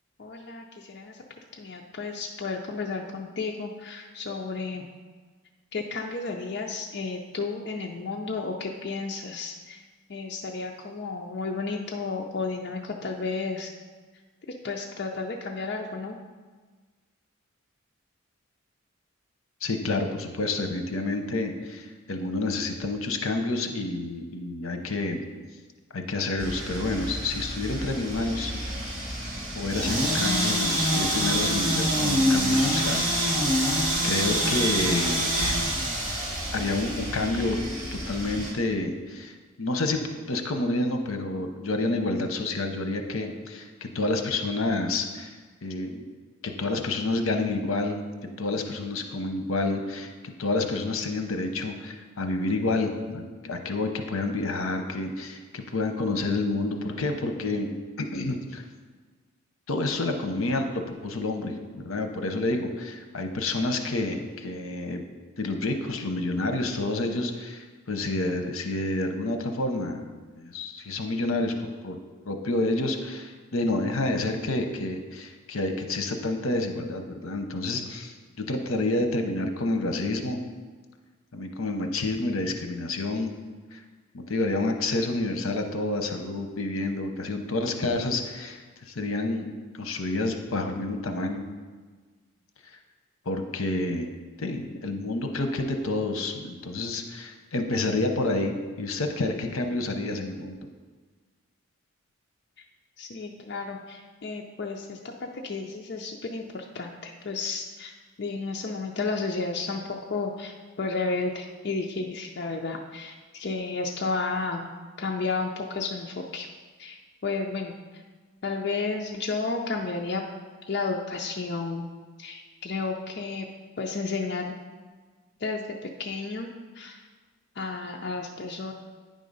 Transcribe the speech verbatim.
Hola, quisiera en esta oportunidad pues poder conversar contigo sobre qué cambios harías eh, tú en el mundo o qué piensas. Eh, estaría como muy bonito o dinámico tal vez, y, pues tratar de cambiar algo, ¿no? Sí, claro, por supuesto, definitivamente el mundo necesita muchos cambios y, y hay que, hay que hacerlos. Pero bueno, si, si estuviera entre mis manos poder hacer un cambio, yo primero definiría como un cambio social. Creo que haría un, un cambio totalmente, no sé si es comunismo, pero yo haría una igualdad social, yo haría que, que todas las personas, eh, que todas las personas ganen igual, que todas las personas coman igual, que todas las personas tengan derecho a vivir igual, a que voy, que puedan viajar, que, que puedan conocer el mundo. ¿Por qué? Porque todo esto de la economía lo propuso el hombre, ¿verdad? Por eso le digo, hay personas que, que de los ricos, los millonarios, todos ellos, pues si de, si de alguna otra forma, es- si son millonarios por, por propio de ellos, de no deja de ser que, que, que, hay, que exista tanta desigualdad, ¿verdad? Entonces, yo trataría de terminar con el racismo, también con el machismo y la discriminación. Como te digo, haría un acceso universal a todo, a salud, vivienda, educación, todas las casas serían construidas bajo el mismo tamaño, porque sí, el mundo creo que es de todos, entonces empezaría por ahí. ¿Y usted qué, qué cambios harías en el mundo? Sí, claro. Eh, pues esta parte que dices es súper importante. Pues y en este momento la sociedad está un poco pues rebelde y difícil, la verdad. Es que esto ha cambiado un poco su enfoque. Pues bueno, tal vez yo cambiaría la educación. Creo que pues enseñar desde pequeño a, a las personas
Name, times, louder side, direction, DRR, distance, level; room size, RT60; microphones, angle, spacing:
voice 1, 0.2-1.2 1.6-4.9 5.7-9.8 10.1-13.7 14.5-16.2 103.0-114.7 115.0-116.5 116.8-117.7 118.4-120.2 120.7-121.8 122.2-123.5 123.8-124.6 125.4-126.5 126.7-127.0 127.6-128.7, left 4 dB, 50° left, 0 dB, 0.5 m, -32 dB
voice 2, 19.6-25.2 25.9-28.9 29.5-33.1 33.3-33.7 34.0-35.8 36.5-37.6 37.9-40.0 40.3-45.4 45.6-46.0 46.6-48.0 48.4-57.7 58.0-58.6 59.7-65.0 65.4-70.1 70.4-71.5 71.8-72.0 72.3-80.4 81.3-83.3 83.7-83.8 84.1-89.5 89.7-91.5 93.3-94.1 94.4-100.6, left 2 dB, 80° left, 5 dB, 0.8 m, -29 dB
sound 1, 26.4-38.5, equal, 40° right, 1.8 m, -27 dB
9.2 x 3.8 x 5.3 m, 1.4 s
head